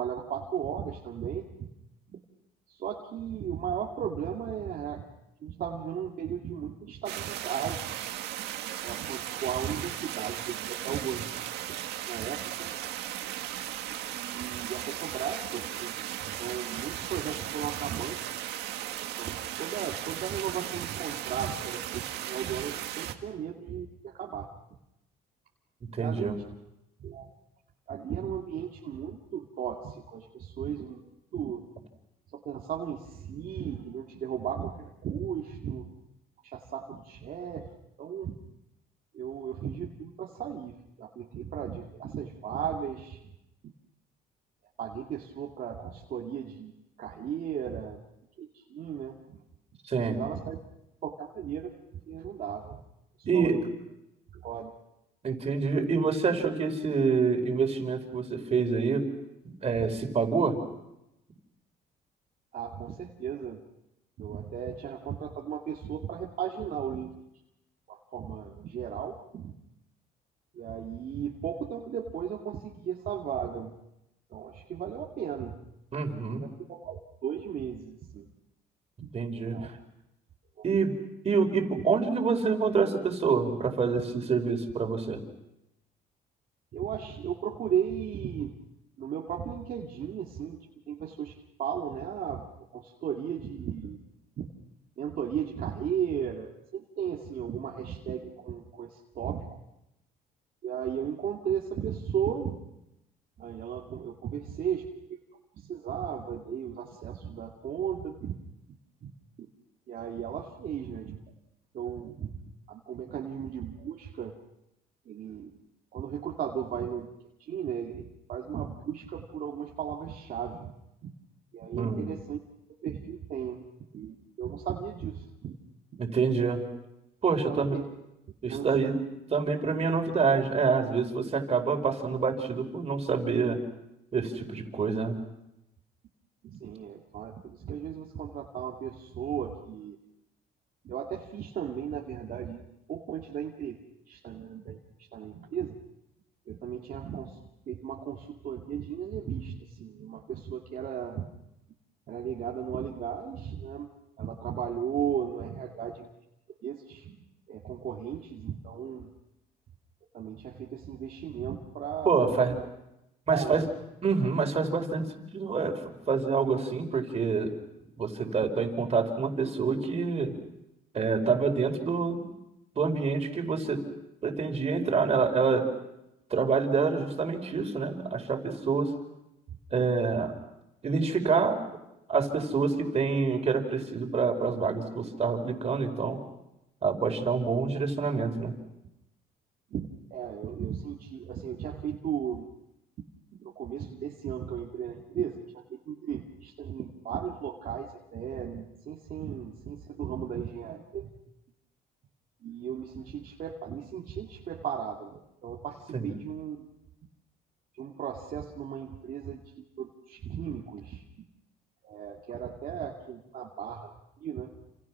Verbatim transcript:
trabalhava quatro horas também. Só que o maior problema é que a gente estava vivendo um período de muita instabilidade com a universidade desse local hoje, na época. E a Petrobras, então, muitos projetos foram acabando. Então, toda, toda a renovação de contrato, a ideia sempre tinha medo de, de acabar. Entendi. Ali, ali era um ambiente muito tóxico, as pessoas muito, só pensavam em si, queriam te derrubar a qualquer custo, puxar saco do chefe. Então, eu, eu fiz de tudo para sair. Apliquei para diversas vagas, paguei pessoa para consultoria de carreira, marketing, né? Sim. Ela sai de qualquer maneira que não dava. E... Entendi. E você achou que esse investimento que você fez aí é, se pagou? Ah, com certeza. Eu até tinha contratado uma pessoa para repaginar o LinkedIn de uma forma geral. E aí, pouco tempo depois, eu consegui essa vaga. Então, acho que valeu a pena. Uhum. Dois meses, assim. Entendi. E, e, e onde que você encontrou essa pessoa para fazer esse serviço para você? Eu, ach, eu procurei no meu próprio LinkedIn, assim, tipo, tem pessoas que falam, né, ah, consultoria de mentoria de carreira, sempre tem, assim, alguma hashtag com, com esse tópico. E aí eu encontrei essa pessoa, aí ela, eu conversei, expliquei o que eu precisava, dei os acessos da conta. E aí ela fez, né? Tipo, então, o mecanismo de busca, ele, quando o recrutador vai no LinkedIn, né, ele faz uma busca por algumas palavras-chave. E aí é interessante que o perfil tem. E eu não sabia disso. Entendi. Poxa, também, isso daí também para mim é novidade. É, às vezes você acaba passando batido por não saber esse tipo de coisa, né? Sim, é, então é por isso que às vezes você contratar uma pessoa que eu até fiz também, na verdade, pouco antes da entrevista, né, da entrevista na empresa, eu também tinha feito uma consultoria de entrevista, assim, uma pessoa que era, era ligada no óleo e gás, né, ela trabalhou no R H de empresas é, concorrentes, então eu também tinha feito esse investimento para... Pô, faz... Mas faz, uhum, mas faz bastante sentido é, fazer algo assim, porque você está tá em contato com uma pessoa que estava é, dentro do, do ambiente que você pretendia entrar, né? Ela, ela, o trabalho dela era justamente isso, né? Achar pessoas, é, identificar as pessoas que têm o que era preciso para as vagas que você estava aplicando, então ela pode te dar um bom direcionamento, né? É, eu, eu senti, assim, eu tinha feito... No começo desse ano que eu entrei na empresa, eu tinha feito entrevista em vários locais até, sem, sem, sem ser do ramo da engenharia. E eu me senti despreparado, me sentia despreparado. Né? Então eu participei de um, de um processo numa empresa de produtos químicos, é, que era até aqui na Barra, aqui, né?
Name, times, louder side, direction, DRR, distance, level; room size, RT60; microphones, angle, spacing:
voice 1, 0.0-1.7 2.1-2.2 2.7-5.0 5.4-7.9 8.8-12.7 14.1-18.2 19.2-24.5 26.0-26.4 27.0-27.3 27.9-31.0 31.3-31.6 32.3-35.9 36.4-37.7 38.0-38.3 39.1-43.2 44.8-46.7 47.0-48.0 48.4-49.4 50.0-50.6 51.0-52.8 53.2-53.8 54.3-54.7 59.8-59.9 62.5-63.6 64.2-67.1 67.9-69.5 70.5-73.7 74.3-75.5 76.0-76.1 76.4-78.3 79.0-79.1 79.5-79.7 80.6-80.7 86.7-88.5 89.0-90.6 90.9-92.4 92.7-94.0 94.4-94.5 95.0-99.6 100.6-102.6 103.4-105.2 105.5-108.4 109.0-109.1 109.9-111.2 111.7-112.4 112.7-114.3 115.1-115.6 115.9-117.1 117.4-120.7 121.0-121.1 121.5-122.4 122.8-123.7 123.9-125.6 127.5-127.8 128.5-128.7 136.4-140.0 140.8-142.6 142.9-143.8 144.1-144.8 145.1-145.8 146.5-147.4 147.7-151.3 152.1-153.9 154.2-156.1 156.6-157.2 157.5-159.1 160.1-162.5 163.3-163.7 189.7-192.5 193.3-201.1 202.4-206.7 207.8-211.0 211.8-214.5, right 8 dB, 55° right, -1 dB, 2.4 m, -36 dB
Streamlet (strong), 7.1-23.1, right 13 dB, 85° right, 1.9 m, -37 dB
voice 2, 25.9-26.4 49.9-50.2 53.3-53.6 55.2-59.1 59.4-60.6 75.9-76.4 79.1-79.6 80.6-80.9 81.2-85.2 121.8-122.1 126.0-126.6 127.2-127.8 128.4-129.0 129.3-133.6 134.1-135.2 162.0-162.5 163.3-163.6 164.0-167.6 168.0-170.3 170.9-172.3 172.8-173.8 174.2-175.7 176.3-178.9 179.7-180.3 180.8-181.6 182.1-186.2 186.8-188.5 205.9-206.1, right 5 dB, 35° right, 4 dB, 4.8 m, -27 dB
29.5 x 28.0 x 6.2 m, 0.88 s
cardioid pair, 110°, 17 cm